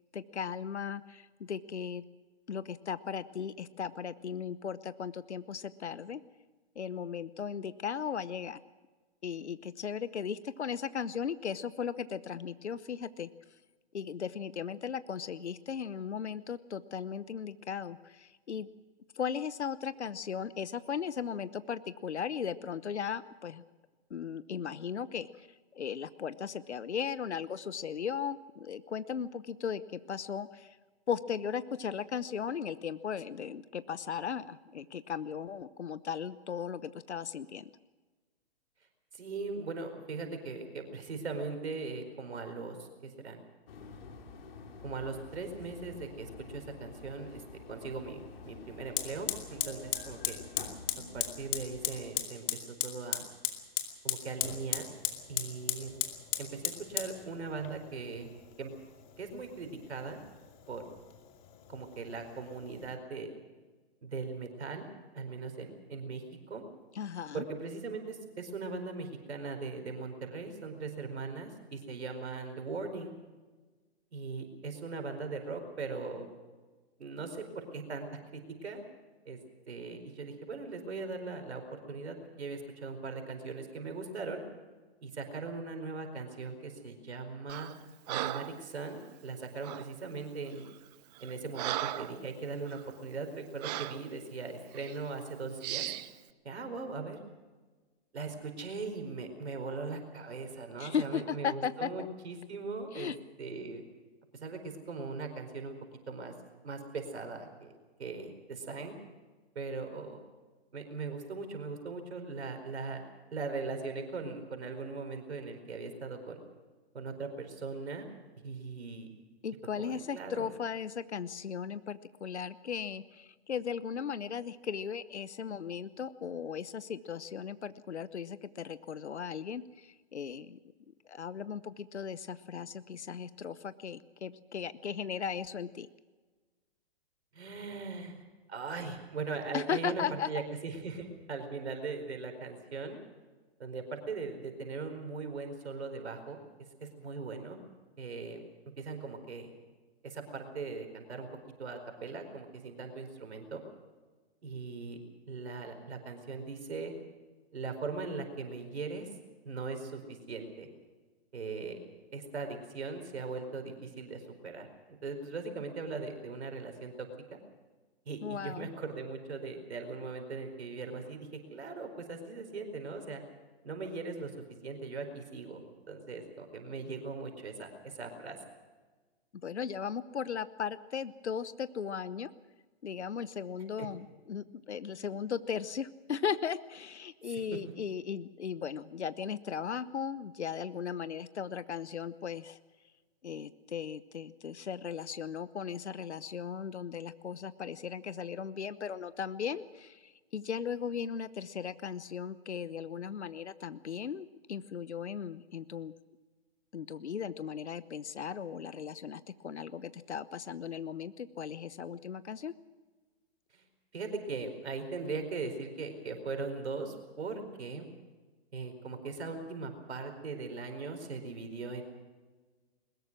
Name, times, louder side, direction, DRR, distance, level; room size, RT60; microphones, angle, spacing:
voice 1, 0.1-2.0 2.5-6.2 6.8-8.6 9.2-13.3 13.9-18.7 19.1-23.6 24.1-25.5 25.7-30.8 31.1-37.7 66.9-67.4 100.8-102.1 102.9-103.2 119.4-130.6 131.1-135.9 139.5-140.3 168.2-168.7 179.4-182.3 182.8-192.6 193.2-205.9 206.7-212.5, left 7 dB, 85° left, 15 dB, 1.0 m, -37 dB
voice 2, 39.1-43.4 44.8-47.4 47.7-50.4 51.1-53.2 54.0-54.9 55.3-55.9 56.4-58.3 58.6-58.7 59.2-60.2 60.7-60.9 61.7-63.3 64.0-64.9 65.1-66.6 67.3-73.1 74.1-76.3 77.0-78.8 79.2-79.4 79.7-84.4 85.0-87.7 88.1-90.7 91.2-95.9 96.4-97.2 98.1-103.1 103.4-103.8 104.4-105.8 106.1-106.3 106.6-107.7 108.0-108.9 109.5-110.2 110.7-113.0 113.3-116.4 116.9-118.1 118.4-119.1 119.8-120.5 137.3-138.2 138.5-143.0 143.6-146.4 146.8-147.6 148.0-148.4 148.8-149.5 150.0-151.3 151.6-153.6 154.4-155.0 155.3-156.9 157.5-159.1 159.4-160.7 161.3-161.8 162.1-167.4 168.1-173.2 173.6-174.3 174.6-178.4 183.8-183.9 187.3-187.6 213.5-213.6 213.9-217.9 218.5-221.8, right 4 dB, 75° right, 6 dB, 4.7 m, -39 dB
sound 1, 43.7-52.1, left 4 dB, 60° left, 3.9 m, -49 dB
Fire, 47.9-48.0 49.0-63.0, left 13 dB, 35° left, 2.4 m, -38 dB
Breathing, 87.5-87.8 88.1-88.6 89.6-89.9 90.6-90.7 91.2-92.2 92.7-92.8 93.6-94.0 94.7-95.0 95.6-96.1, right 14 dB, 40° right, 1.1 m, -36 dB
21.5 x 21.0 x 6.2 m, 1.3 s
hypercardioid pair, 130°, 33 cm